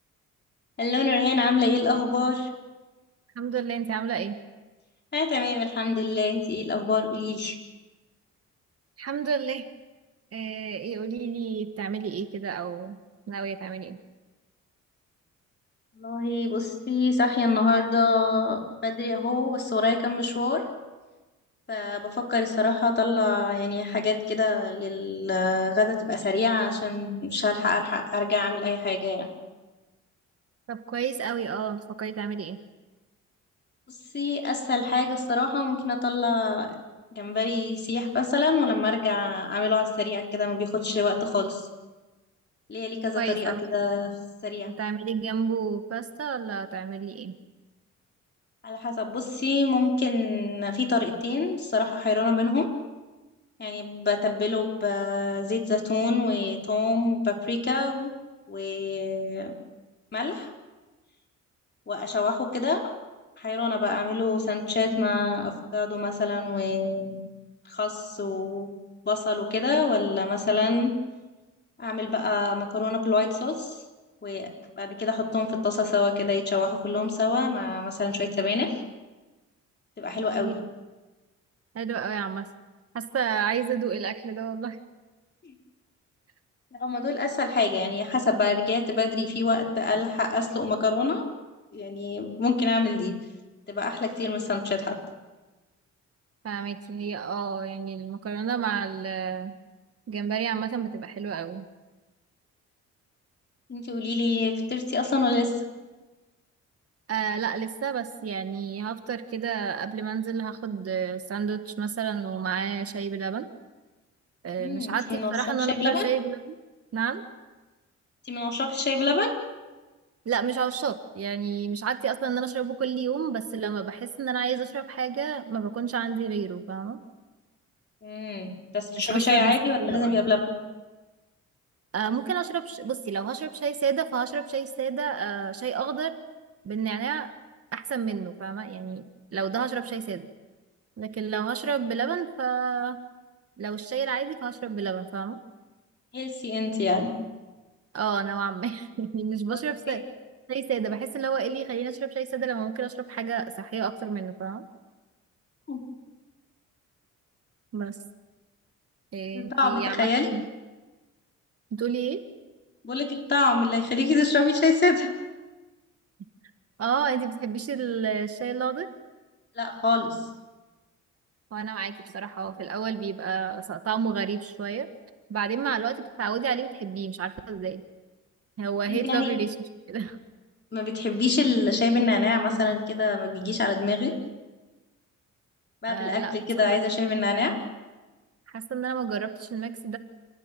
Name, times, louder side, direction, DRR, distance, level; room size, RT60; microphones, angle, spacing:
voice 1, 0.8-2.5 5.1-7.6 16.0-20.6 21.7-29.3 34.1-36.7 37.1-41.6 42.7-44.1 44.4-44.7 48.6-52.7 53.6-58.1 58.5-59.5 60.1-60.5 61.9-62.9 63.4-67.2 67.7-68.7 69.1-70.9 71.8-73.7 74.2-74.5 74.8-78.7 80.0-80.6 85.4-85.5 86.8-91.2 91.7-93.1 93.7-95.0 103.7-105.5 114.6-115.3 115.8-116.1 118.3-119.3 128.0-130.5 146.1-147.1 149.5-149.6 149.9-150.0 155.7-155.8 159.3-160.3 162.8-165.1 169.6-170.2 178.9-179.3 180.7-184.1 185.8-187.5, left 3 dB, 35° left, 3 dB, 4.3 m, -26 dB
voice 2, 3.4-4.4 9.0-9.6 10.3-13.0 13.3-14.0 30.7-32.6 43.2-43.6 44.8-47.4 80.4-80.7 81.7-82.5 82.9-84.8 96.4-99.5 100.1-101.6 107.1-113.5 114.4-116.5 116.9-117.2 120.3-127.0 129.0-129.5 129.8-130.3 131.9-136.1 136.6-137.3 137.7-139.0 139.3-140.3 141.0-143.0 143.6-145.4 147.9-150.0 150.5-154.6 157.7-158.0 159.1-160.5 161.7-162.2 166.8-168.9 171.5-174.9 175.3-177.8 178.6-179.6 179.9-180.2 185.9-186.4 188.5-190.0, right 7 dB, 50° right, 9 dB, 1.8 m, -30 dB
28.5 x 18.5 x 9.2 m, 1.2 s
cardioid pair, 90°, 30 cm